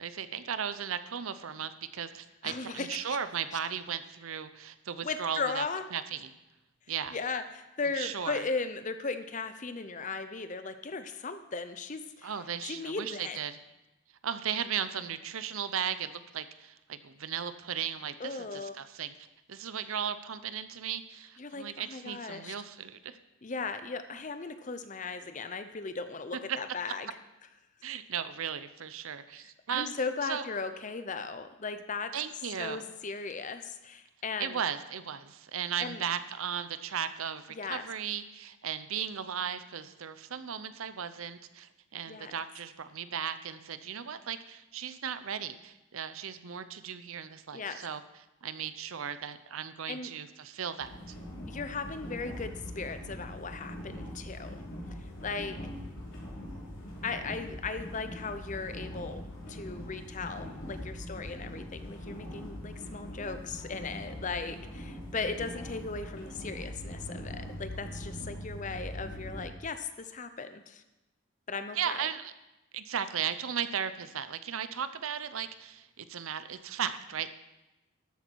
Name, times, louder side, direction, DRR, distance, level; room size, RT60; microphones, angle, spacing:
voice 1, 0.0-5.7 5.9-6.3 6.9-7.2 8.0-8.4 12.2-13.6 14.2-19.1 19.5-23.2 26.5-26.6 27.8-29.9 30.2-30.4 32.1-32.9 34.4-48.0 48.4-51.0 71.8-72.3 72.7-77.3, right 8 dB, 70° right, 12 dB, 0.6 m, -36 dB
voice 2, 2.4-3.2 5.0-5.8 7.1-12.3 12.6-13.4 18.2-18.7 21.4-22.6 23.4-27.1 29.4-32.1 32.6-34.6 35.8-36.1 37.5-37.8 42.1-42.3 47.5-47.8 49.9-50.1 51.5-54.6 55.2-55.6 57.0-59.2 59.5-70.8 71.5-72.1, left 4 dB, 35° left, 10 dB, 0.6 m, -37 dB
sound 1, 50.8-69.5, equal, 60° left, 3.4 m, -42 dB
13.0 x 8.3 x 4.6 m, 0.98 s
head